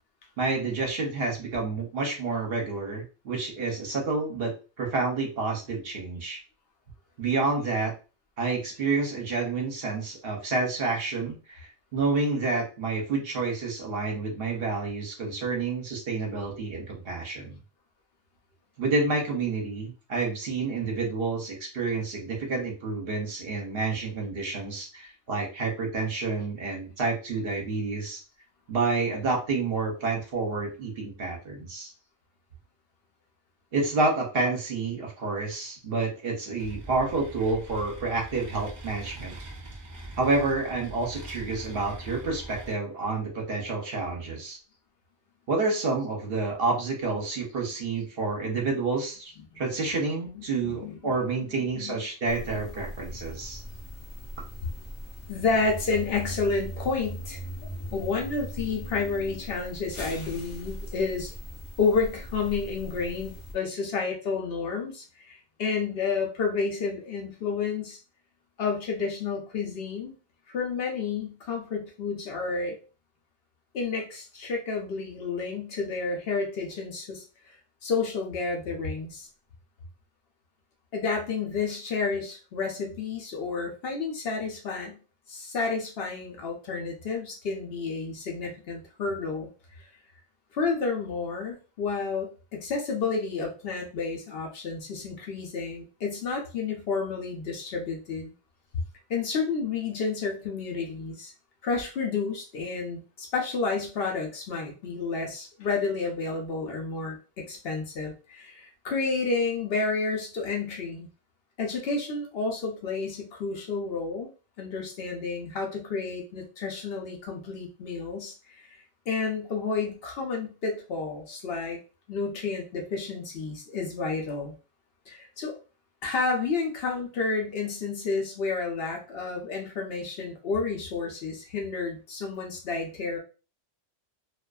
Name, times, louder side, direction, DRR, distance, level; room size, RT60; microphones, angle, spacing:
voice 1, 0.4-4.5 4.8-6.4 7.2-7.9 8.4-17.6 18.8-28.2 28.7-31.9 33.7-39.3 40.2-44.6 45.5-53.6, right 3 dB, 60° right, 1 dB, 0.8 m, -29 dB
sound 1, 36.6-42.7, right 2 dB, 45° right, 0.3 m, -42 dB
voice 2, 50.6-51.1 51.5-52.0 55.3-57.4 57.9-61.3 61.8-68.0 68.6-70.1 70.5-72.8 73.7-77.6 77.8-79.3 80.9-85.0 85.3-89.5 89.8-89.9 90.5-98.3 99.1-101.3 101.6-111.1 111.6-114.3 114.6-118.8 119.1-121.8 122.1-124.6 125.1-125.6 126.0-133.2, left 4 dB, 65° left, 2 dB, 0.8 m, -30 dB
sound 2, 52.3-63.5, equal, 45° left, 0.4 m, -39 dB
2.4 x 2.3 x 2.2 m, 0.33 s
omnidirectional pair, 1.2 m